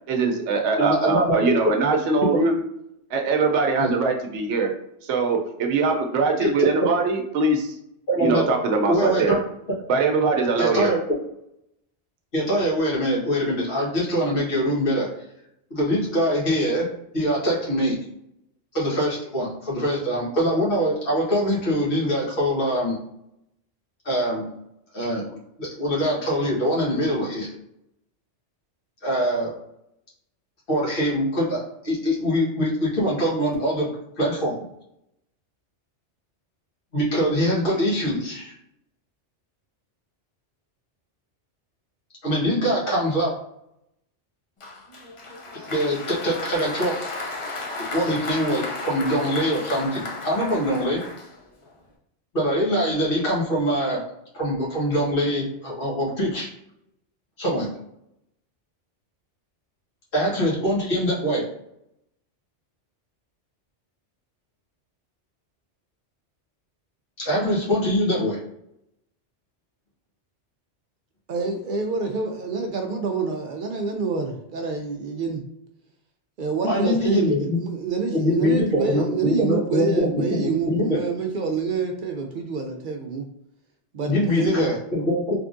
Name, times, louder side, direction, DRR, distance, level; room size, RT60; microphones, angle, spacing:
voice 1, 0.1-2.6 3.1-4.7 5.0-7.8 8.2-9.4 9.9-10.9, right 4 dB, 80° right, 2 dB, 0.9 m, -22 dB
voice 2, 0.8-1.4 3.8-3.9 6.4-6.7 8.1-8.4 8.9-9.4 10.6-11.0 12.3-15.1 15.7-16.8 17.1-18.0 18.7-23.0 24.0-24.5 24.9-25.2 25.6-27.5 29.0-29.5 30.7-33.9 34.2-34.6 36.9-38.5 42.2-43.3 45.5-46.9 47.9-51.0 52.3-54.0 54.3-56.5 57.4-57.7 60.1-61.4 67.2-68.4 76.6-77.6 78.1-81.0 84.0-85.4, equal, 50° left, -6 dB, 1.5 m, -23 dB
Applause, 44.6-51.7, left 3 dB, 35° left, 0.6 m, -34 dB
voice 3, 71.3-75.4 76.4-83.2 83.9-84.7, right 4 dB, 60° right, 3 dB, 0.6 m, -27 dB
3.5 x 3.4 x 2.5 m, 0.78 s
omnidirectional pair, 1.2 m